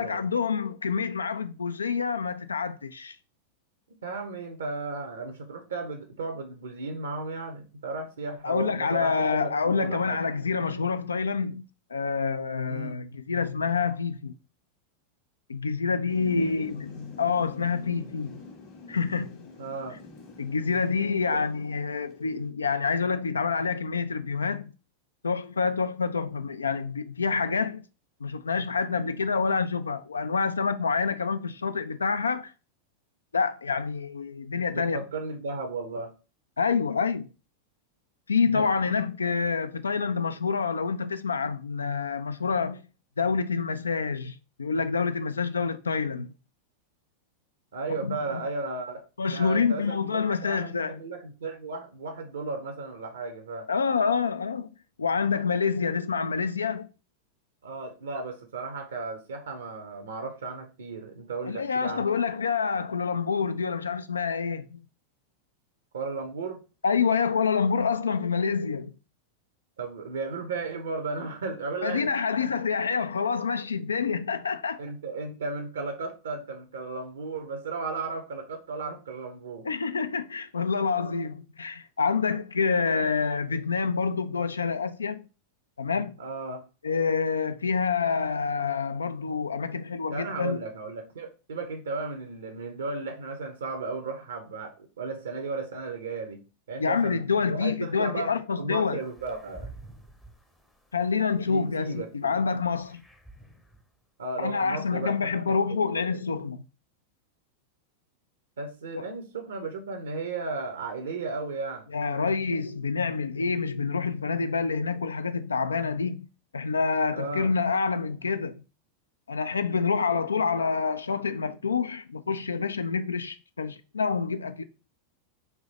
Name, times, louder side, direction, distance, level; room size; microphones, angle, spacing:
voice 1, 0.0-3.2 8.4-11.6 11.9-14.3 15.5-18.4 18.9-19.4 20.4-24.7 25.2-27.8 28.2-32.5 33.3-35.0 36.6-37.3 38.3-42.8 43.2-46.3 48.0-48.4 49.2-51.0 53.7-54.7 55.0-56.9 61.5-64.8 66.8-68.9 71.8-74.8 79.7-85.3 85.8-86.1 86.8-90.6 96.8-99.0 100.9-103.0 104.4-106.6 111.9-116.3 116.5-118.6 119.3-124.6, left 5 dB, 75° left, 0.3 m, -27 dB
voice 2, 4.0-10.2 12.7-13.0 16.3-16.7 19.6-20.0 21.3-21.4 34.7-36.1 38.5-38.7 47.7-49.0 49.3-53.7 57.6-62.1 65.9-66.6 69.8-72.1 72.4-72.6 74.8-79.7 86.2-86.6 90.1-96.4 96.7-98.3 98.6-99.7 101.5-102.4 104.2-105.8 108.6-112.4 117.1-117.5, right 3 dB, 65° right, 0.7 m, -35 dB
Thunder / Rain, 16.1-22.5, left 3 dB, 45° left, 1.3 m, -47 dB
sound 1, 99.0-101.7 102.1-103.9, right 2 dB, 5° left, 0.7 m, -49 dB
3.4 x 2.6 x 3.9 m
figure-of-eight pair, 90°, 0 cm